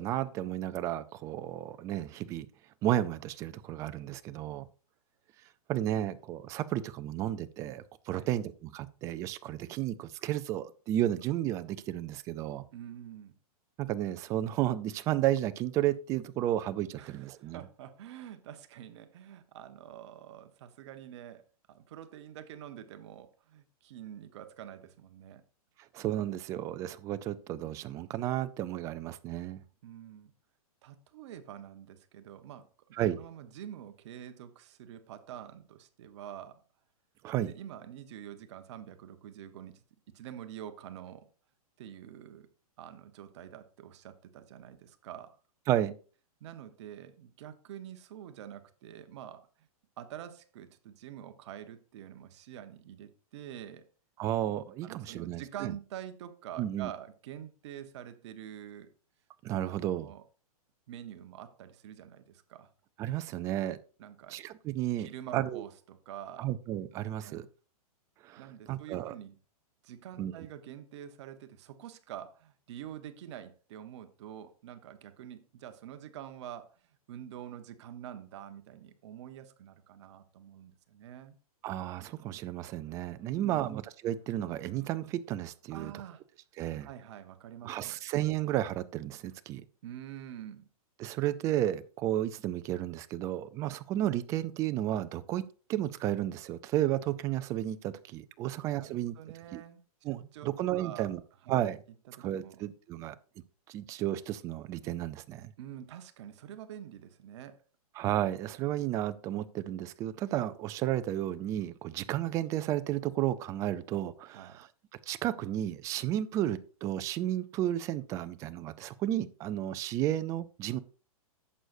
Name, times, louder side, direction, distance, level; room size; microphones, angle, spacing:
voice 1, 0.0-2.5 2.8-4.7 5.7-12.6 13.8-17.6 25.9-29.6 32.9-33.2 37.2-37.5 45.7-46.0 54.2-55.7 56.6-56.9 59.4-60.1 63.0-63.8 64.3-65.6 66.4-67.5 68.2-69.1 70.2-70.3 81.6-85.9 86.6-86.9 87.6-89.6 91.0-95.4 95.7-99.1 99.5-99.6 100.0-101.2 101.5-101.8 102.2-103.2 103.7-105.5 108.0-114.7 115.1-120.8, right 13 dB, 15° right, 0.3 m, -32 dB
voice 2, 12.7-13.3 17.0-21.4 21.7-25.4 29.8-30.3 30.8-36.6 37.5-39.8 40.1-41.3 41.8-42.5 42.8-45.4 46.4-49.7 50.0-53.9 54.8-58.9 59.6-59.7 60.0-60.2 60.9-62.7 64.0-64.4 65.0-66.5 67.2-67.4 68.4-69.4 69.8-76.8 77.1-81.4 83.2-83.7 85.7-86.2 86.8-88.0 89.8-90.7 98.4-98.5 98.8-99.8 100.3-101.1 101.4-101.6 102.1-102.6 105.6-107.6 114.3-114.6, right 10 dB, 50° right, 1.1 m, -46 dB
11.0 x 7.9 x 2.6 m
hypercardioid pair, 155°, 19 cm